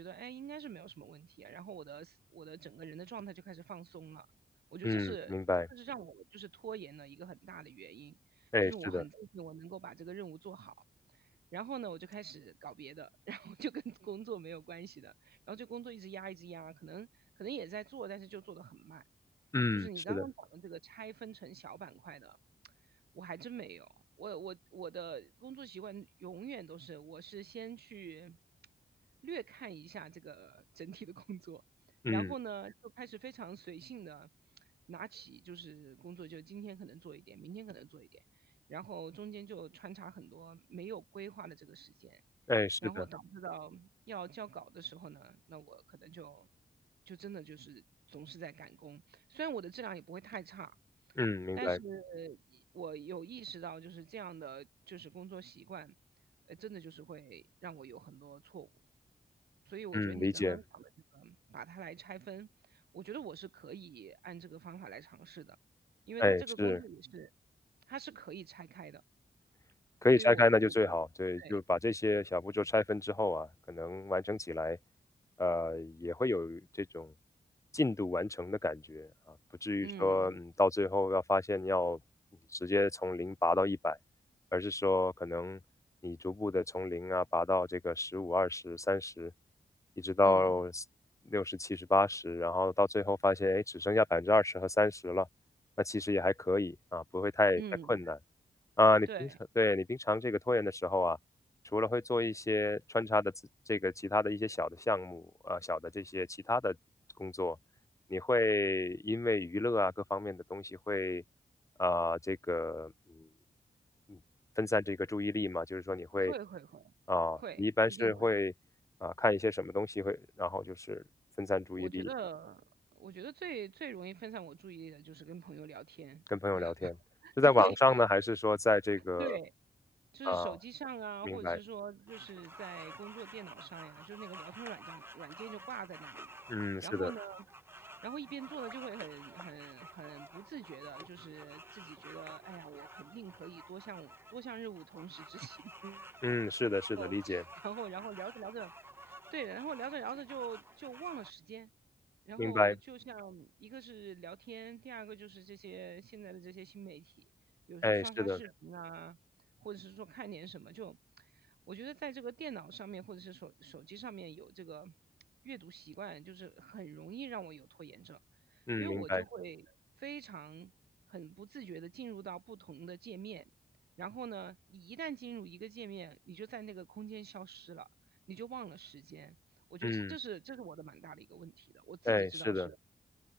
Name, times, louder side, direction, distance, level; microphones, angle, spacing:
voice 1, 0.0-4.3 4.7-5.3 5.7-10.7 11.2-17.1 17.4-19.0 19.7-22.4 22.6-22.7 23.1-23.9 24.2-28.4 29.2-31.6 32.1-34.3 34.9-38.2 38.7-42.2 42.8-46.5 47.1-50.7 51.6-55.9 56.5-58.7 59.7-65.6 66.1-67.3 67.9-69.0 70.2-70.9 71.4-71.6 79.8-80.4 90.2-90.6 97.6-98.1 99.1-99.3 116.1-116.9 117.4-118.3 121.8-122.6 122.9-126.2 126.5-127.0 127.2-127.8 128.9-129.5 130.1-136.4 136.8-137.5 137.7-146.1 147.0-148.7 149.0-151.7 152.3-157.2 157.7-159.2 159.6-164.9 165.4-168.2 168.5-170.7 171.1-173.4 174.0-177.9 178.3-179.4 179.7-182.8, right 8 dB, 65° right, 0.5 m, -46 dB
voice 2, 4.8-5.7 8.5-9.0 19.5-20.2 32.0-32.3 42.5-43.0 51.2-51.8 59.9-60.6 66.2-66.8 70.0-74.8 75.4-77.1 77.7-79.1 79.6-82.0 82.5-84.0 84.5-85.6 86.0-89.3 90.0-90.8 91.3-95.3 95.8-97.6 97.9-98.2 98.8-99.1 99.6-101.2 101.7-103.3 103.7-106.8 107.2-107.6 108.1-111.2 111.8-112.9 114.1-114.2 114.6-116.3 117.1-118.5 119.0-121.0 121.4-122.1 126.3-126.9 127.4-129.4 130.3-130.5 131.3-131.6 136.5-137.1 146.2-147.4 152.4-152.7 157.8-158.4 168.7-169.2 179.8-180.1 182.1-182.7, left 2 dB, 15° left, 0.5 m, -31 dB
sound 1, 132.1-151.3, right 1 dB, 15° right, 1.1 m, -52 dB
cardioid pair, 45°, 18 cm